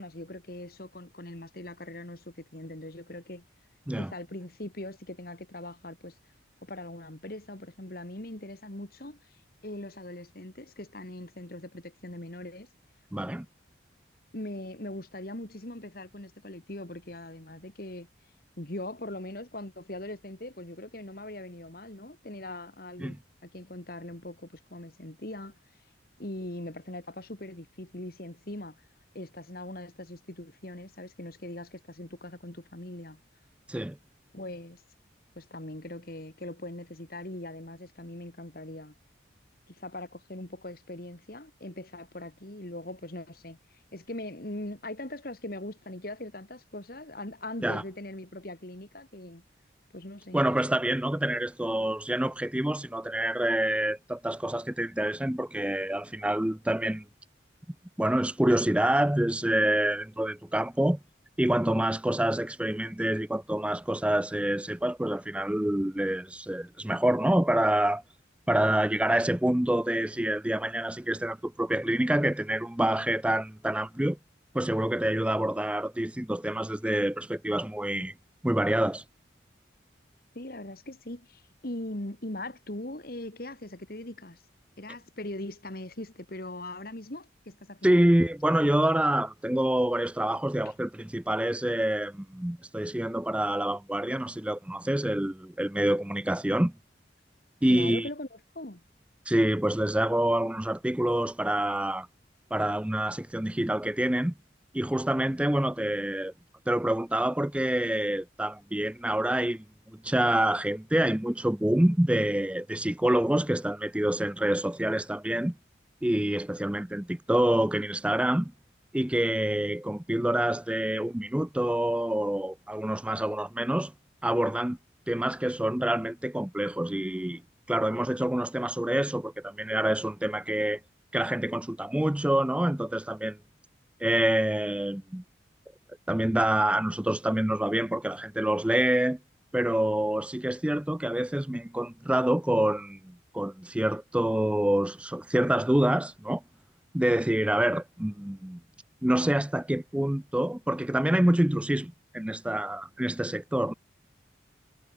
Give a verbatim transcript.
Yo creo que eso con, con el máster y la carrera no es suficiente. Entonces yo creo que quizá Ya. al principio sí que tenga que trabajar pues o para alguna empresa o por ejemplo a mí me interesan mucho eh, los adolescentes que están en centros de protección de menores. Vale. Me, me gustaría muchísimo empezar con este colectivo porque además de que yo, por lo menos, cuando fui adolescente, pues yo creo que no me habría venido mal, ¿no? Tener a, a alguien Mm. a quien contarle un poco pues cómo me sentía y me parece una etapa súper difícil y si encima estás en alguna de estas instituciones, ¿sabes? Que no es que digas que estás en tu casa con tu familia, Sí. pues, pues también creo que, que lo pueden necesitar y además es que a mí me encantaría, quizá para coger un poco de experiencia, empezar por aquí y luego, pues no sé. Es que me, mm, hay tantas cosas que me gustan y quiero hacer tantas cosas an- antes Ya. de tener mi propia clínica que, pues no sé. Bueno, pero está bien, ¿no? Que tener estos, ya no objetivos, sino tener eh, tantas cosas que te interesen, porque al final también, bueno, es curiosidad, es eh, dentro de tu campo, y cuanto más cosas experimentes y cuanto más cosas eh, sepas, pues al final es, eh, es mejor, ¿no? Para, para llegar a ese punto de si el día de mañana sí quieres tener tu propia clínica, que tener un bagaje tan, tan amplio, pues seguro que te ayuda a abordar distintos temas desde perspectivas muy, muy variadas. Sí, la verdad es que sí. Y, y Marc, ¿tú eh, qué haces? ¿A qué te dedicas? Eras periodista, me dijiste, pero ahora mismo, ¿qué estás haciendo? Sí, bueno, yo ahora tengo varios trabajos, digamos que el principal es, eh, estoy siguiendo para La Vanguardia, no sé si lo conoces, el, el medio de comunicación. Claro que lo Y conozco. sí, pues les hago algunos artículos para, para una sección digital que tienen. Y justamente, bueno, te, te lo preguntaba porque también ahora hay mucha gente, hay mucho boom de, de psicólogos que están metidos en redes sociales también, y especialmente en TikTok, en Instagram, y que con píldoras de un minuto, o algunos más, algunos menos, abordan temas que son realmente complejos. Y claro, hemos hecho algunos temas sobre eso porque también ahora es un tema que, que la gente consulta mucho, ¿no? Entonces también, eh, también da, a nosotros también nos va bien porque la gente los lee, pero sí que es cierto que a veces me he encontrado con, con ciertos, ciertas dudas, ¿no? De decir, a ver, mm, no sé hasta qué punto, porque también hay mucho intrusismo en esta, en este sector,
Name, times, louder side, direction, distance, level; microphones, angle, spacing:
voice 1, 0.0-3.4 4.0-6.2 6.6-9.2 9.6-12.7 14.3-18.1 18.6-23.2 23.4-25.5 26.2-28.8 29.1-33.2 34.3-34.8 35.4-38.9 39.7-49.4 49.9-50.4 80.3-84.4 84.8-88.0 90.7-90.8 97.7-98.8, left 1 dB, 50° left, 2.3 m, -41 dB
voice 2, 13.1-13.5 23.0-23.2 33.7-34.0 47.6-47.8 50.3-57.0 58.0-61.0 61.4-68.0 68.5-74.2 74.5-78.1 78.4-79.0 87.8-96.8 97.6-98.1 99.3-102.1 102.5-104.3 104.7-106.3 106.7-109.6 109.9-115.6 116.0-118.5 118.9-123.9 124.2-124.8 125.1-127.4 127.7-130.8 131.1-133.4 134.0-135.2 136.1-139.2 139.5-146.4 146.9-148.6 149.0-153.7, right 1 dB, 5° right, 0.4 m, -27 dB
head